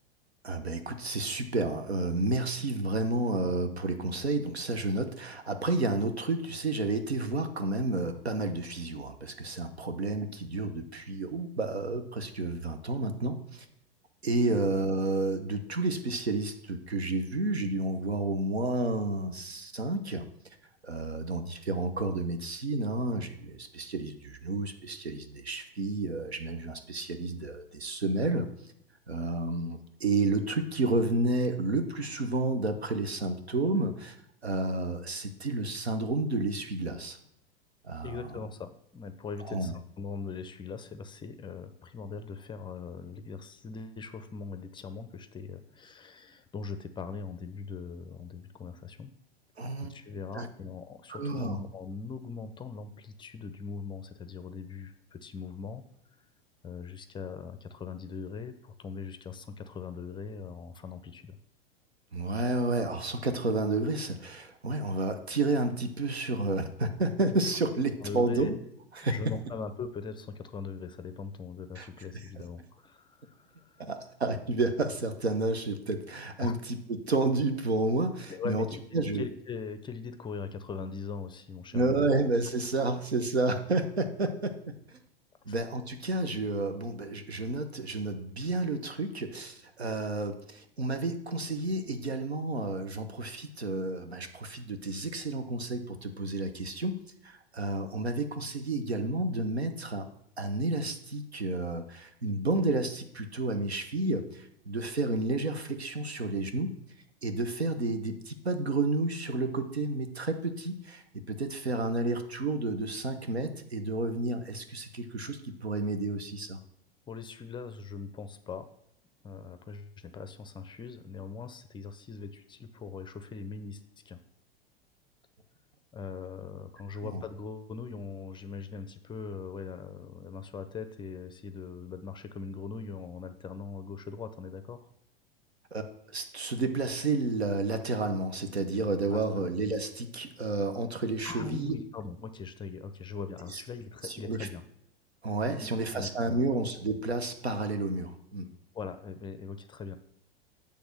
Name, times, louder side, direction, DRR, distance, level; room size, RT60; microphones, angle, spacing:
voice 1, 0.4-13.7 14.2-20.3 20.8-28.5 29.1-34.1 34.4-37.2 37.8-38.3 39.5-39.7 49.6-49.9 50.3-50.5 51.1-51.6 62.1-68.5 69.0-69.1 71.8-71.9 73.8-78.7 78.9-79.3 81.7-84.7 85.5-97.0 97.2-100.1 100.4-106.7 107.2-116.6 127.0-127.2 135.7-141.8 143.5-143.6 144.0-144.5 145.2-148.5, right 2 dB, 90° right, 8 dB, 0.9 m, -31 dB
voice 2, 38.0-49.1 49.9-55.8 56.6-61.4 68.0-68.5 69.0-73.9 76.4-76.6 78.3-82.1 85.5-85.6 117.1-118.7 119.2-124.2 125.9-134.9 139.1-139.2 141.2-144.6 145.5-146.4 148.7-150.0, left 5 dB, 15° left, 10 dB, 0.5 m, -41 dB
7.9 x 3.5 x 6.5 m, 0.75 s
figure-of-eight pair, 90°, 31 cm